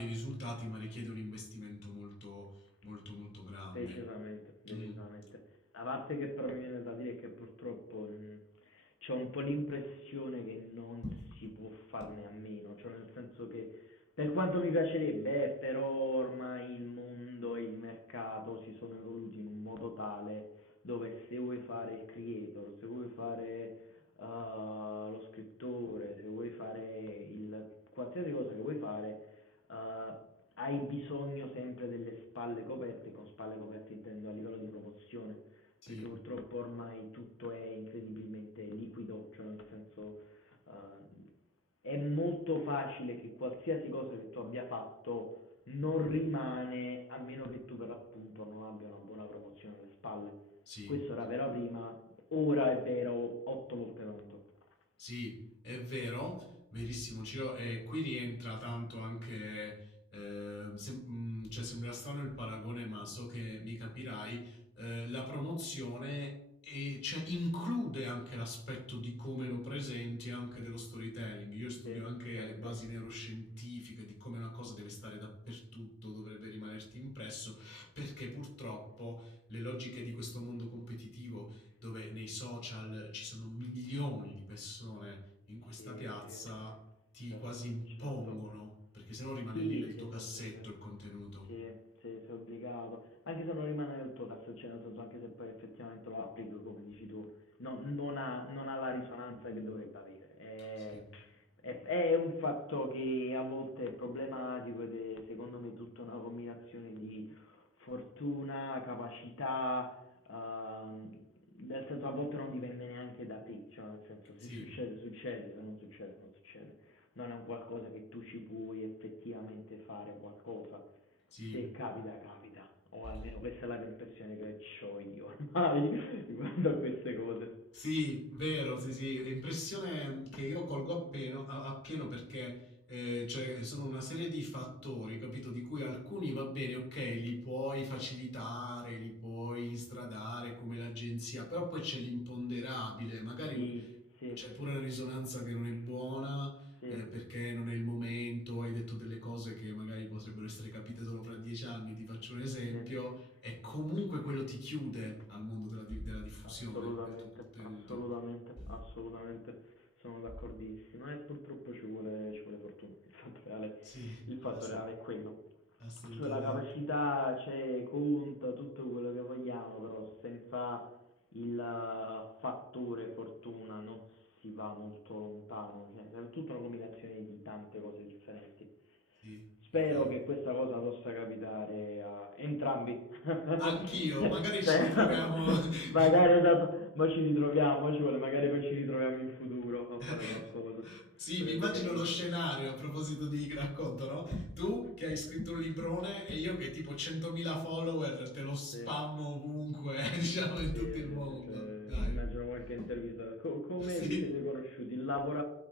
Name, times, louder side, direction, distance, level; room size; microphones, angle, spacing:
voice 1, 0.0-2.5 2.8-4.0 4.7-5.0 11.0-11.2 35.8-36.1 50.7-51.0 55.0-66.3 66.6-85.2 85.5-86.8 87.1-91.5 100.8-101.1 114.4-114.7 121.3-121.7 123.0-123.3 127.7-143.9 144.4-158.0 158.6-158.8 163.8-164.7 165.8-166.6 179.2-179.4 179.7-180.0 183.6-186.2 190.0-190.5 190.8-202.3 202.8-202.9 203.8-204.4, left 1 dB, 55° left, 2.3 m, -40 dB
voice 2, 3.7-5.4 5.7-8.4 8.7-11.0 11.6-13.7 14.2-20.5 20.8-23.8 24.2-25.3 25.6-27.7 27.9-29.2 29.7-30.2 30.6-35.4 35.9-40.2 40.7-41.2 41.8-45.4 45.7-50.3 50.9-52.0 52.3-54.4 71.8-72.0 72.4-72.7 85.8-86.4 87.3-87.4 88.0-88.3 89.5-90.6 91.5-91.8 92.0-97.3 97.6-101.3 101.6-110.0 110.3-111.2 111.5-116.7 117.2-120.8 121.5-127.6 143.5-143.8 144.2-144.4 146.8-147.0 152.7-152.8 156.4-159.5 160.0-165.3 166.1-170.9 171.3-174.0 174.4-178.5 179.7-184.4 184.6-185.6 185.9-190.9 191.4-192.1 198.7-198.9 200.7-201.2 201.5-205.4, left 2 dB, 75° left, 1.0 m, -37 dB
13.0 x 4.6 x 2.5 m
head